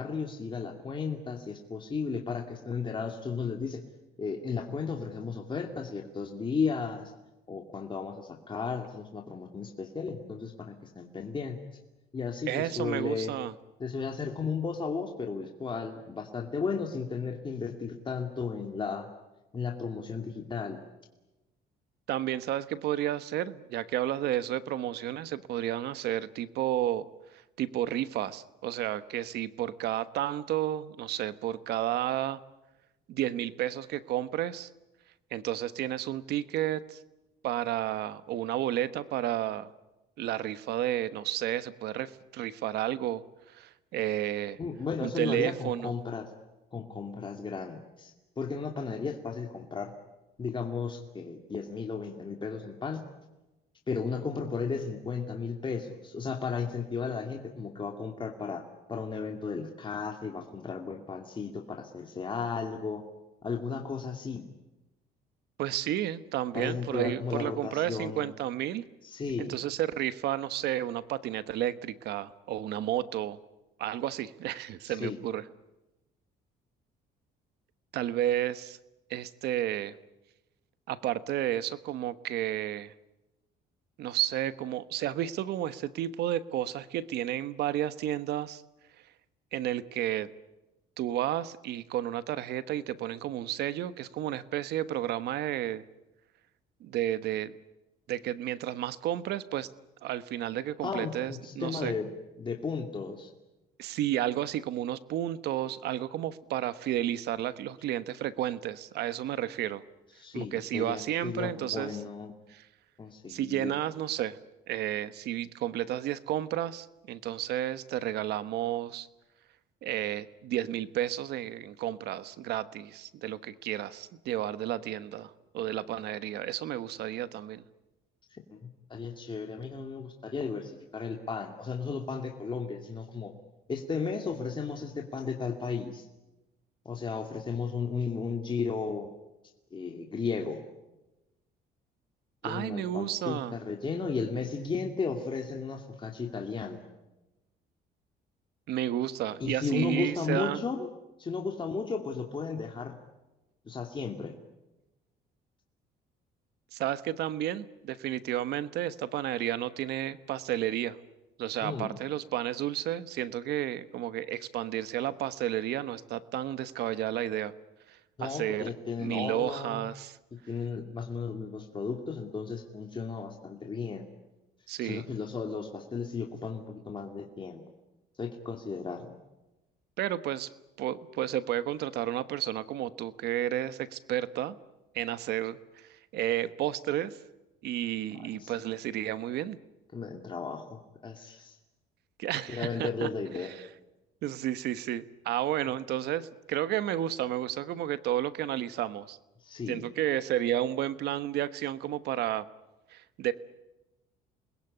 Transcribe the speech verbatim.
barrio siga la cuenta, si es posible, para que estén enterados. Uno les dice, eh, en la cuenta ofrecemos ofertas ciertos días o cuando vamos a sacar, hacemos una promoción especial, entonces para que estén pendientes. Y así se Eso me suele, gusta. se suele hacer como un voz a voz, pero virtual, bastante bueno, sin tener que invertir tanto en la, en la promoción digital. También sabes qué podría hacer, ya que hablas de eso de promociones, se podrían hacer tipo, tipo rifas. O sea, que si por cada tanto, no sé, por cada diez mil pesos que compres, entonces tienes un ticket para, o una boleta para la rifa de, no sé, se puede ref- rifar algo, eh, Mm, Bueno, un eso lo haría con teléfono. compras, con compras grandes, porque en una panadería es fácil comprar, digamos que diez mil o veinte mil pesos en pan, pero una compra por ahí de cincuenta mil pesos, o sea, para incentivar a la gente como que va a comprar para, para un evento de la casa y va a comprar buen pancito para hacerse algo, alguna cosa así, Pues sí, ¿eh? para También por incentivar ahí, como la por la compra de rotación. cincuenta mil, Sí, entonces se rifa, no sé, una patineta eléctrica o una moto, algo así, se me sí. ocurre. Tal vez, este, aparte de eso, como que, no sé, como, ¿se has visto como este tipo de cosas que tienen varias tiendas en el que tú vas y con una tarjeta y te ponen como un sello, que es como una especie de programa de de, de, de que mientras más compres, pues al final de que Ah, un, un completes, no sistema sé, de, de puntos. si algo así como unos puntos, algo como para fidelizar la- los clientes frecuentes, a eso me refiero. Como que Sí, si vas sería, sería siempre, entonces, bueno si conseguir. llenas, no sé, eh, si completas diez compras, entonces te regalamos eh, diez mil pesos de- en compras gratis de lo que quieras llevar de la tienda o de la panadería. Eso me gustaría también. Sí, estaría chévere. A mí también me gustaría diversificar el pan. O sea, no solo pan de Colombia, sino como este mes ofrecemos este pan de tal país. O sea, ofrecemos un, un, un giro eh, griego. Tienen Ay, me gusta. mantequilla relleno y el mes siguiente ofrecen una focaccia italiana. Me gusta. Y Y si uno así gusta se dan. mucho, si uno gusta mucho, pues lo pueden dejar, o sea, siempre. ¿Sabes qué también? Definitivamente esta panadería no tiene pastelería. O sea, aparte Mm, de los panes dulces, siento que como que expandirse a la pastelería no está tan descabellada la idea. no, eh, Hacer tienen mil horno hojas. y tienen más o menos los mismos productos, entonces funciona bastante bien. Solo que Sí. los, los pasteles sí ocupan un poquito más de tiempo. Eso hay que considerarlo. Pero pues, pu- pues se puede contratar a una persona como tú que eres experta en hacer eh, postres y, Ay, y pues sí, les iría muy bien. que me den trabajo. Gracias. Quisiera venderles la idea. Sí, sí, sí. Ah, bueno, entonces creo que me gusta, me gusta como que todo lo que analizamos. Siento Sí, que sería un buen plan de acción como para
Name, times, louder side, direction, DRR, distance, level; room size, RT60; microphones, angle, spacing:
voice 1, 0.0-3.8 4.2-7.1 7.5-11.6 12.1-13.3 13.8-19.1 19.5-20.8 44.6-46.3 46.7-49.9 50.4-53.0 53.9-58.6 58.9-63.0 63.4-64.4 66.5-68.2 69.0-69.5 74.9-75.2 100.8-102.1 102.4-103.3 110.2-112.3 113.0-113.7 128.3-133.3 133.7-136.1 136.8-139.1 139.7-140.6 142.4-146.8 149.4-150.9 151.2-152.9 153.6-154.4 161.6-162.0 168.2-169.8 170.5-174.1 174.8-177.6 178.2-179.1 188.3-188.5 189.9-191.6 192.5-193.5 199.4-199.8, left 5 dB, 30° left, 2 dB, 2.6 m, -34 dB
voice 2, 12.5-13.5 22.1-27.1 27.6-32.4 33.1-34.7 35.3-37.0 37.4-39.7 40.2-43.2 43.5-44.6 45.0-45.9 65.6-68.8 69.4-73.4 73.8-75.4 77.9-78.8 79.1-79.9 80.9-82.9 84.0-88.6 89.5-90.3 91.0-95.8 96.8-97.5 98.1-99.7 100.0-101.9 103.8-109.8 110.3-112.0 112.5-112.6 113.3-114.4 114.7-119.1 119.8-127.6 142.4-143.6 148.7-150.6 156.7-161.0 161.4-167.5 167.9-168.6 169.0-170.1 174.7-175.0 180.0-180.5 180.8-184.6 184.9-187.2 187.6-189.6 192.2-193.1 193.4-193.6 194.2-199.2 199.7-202.5 202.9-203.3, right 12 dB, 75° right, 15 dB, 1.2 m, -32 dB
28.0 x 21.0 x 10.0 m, 1.0 s
cardioid pair, 110°, 17 cm